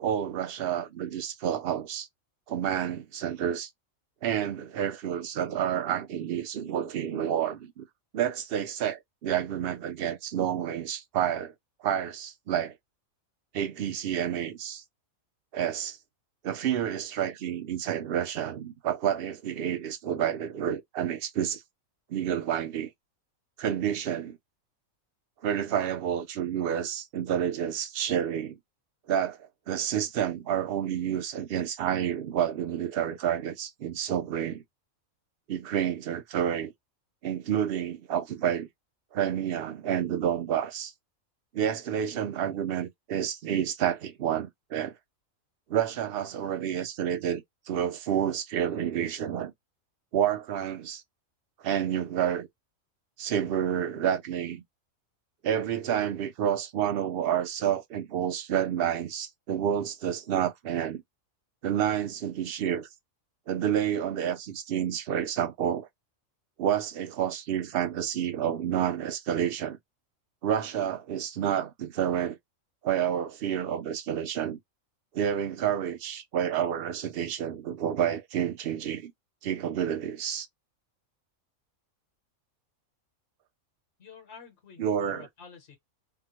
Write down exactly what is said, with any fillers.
all Russia logistical hubs, command centers, and airfields that are actively supporting the war. Let's dissect the agreement against long-range fire fires like A P C M As. The fear is striking inside Russia, but what if the aid is provided with an explicit legal binding condition verifiable through U S intelligence sharing that the system are only used against high value military targets in sovereign Ukraine territory, including occupied Crimea and the Donbass. The escalation argument is a static one. Then Russia has already escalated to a full-scale invasion, war crimes, and nuclear saber rattling. Every time we cross one of our self-imposed red lines, the world does not end. The lines simply shift. The delay on the F sixteens, for example, was a costly fantasy of non-escalation. Russia is not determined by our fear of escalation. They are encouraged by our hesitation to provide game-changing capabilities. You're arguing for a Your policy.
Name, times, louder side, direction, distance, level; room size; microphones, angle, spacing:
voice 1, 0.0-2.1 2.5-3.7 4.2-7.9 8.1-11.5 11.8-12.7 13.5-14.8 15.5-16.0 16.4-21.6 22.1-22.9 23.6-24.4 25.4-28.6 29.1-29.4 29.7-34.6 35.5-36.7 37.2-38.7 39.1-40.9 41.5-44.9 45.7-49.5 50.1-51.0 51.6-52.5 53.2-54.6 55.4-61.0 61.6-62.9 63.5-65.9 66.6-69.8 70.4-72.4 72.8-74.6 75.1-79.1 79.4-80.5 84.8-85.3, right 9 dB, 55° right, 0.7 m, -29 dB
voice 2, 84.0-85.8, left 6 dB, 55° left, 1.1 m, -48 dB
3.6 x 2.1 x 2.9 m
omnidirectional pair, 1.4 m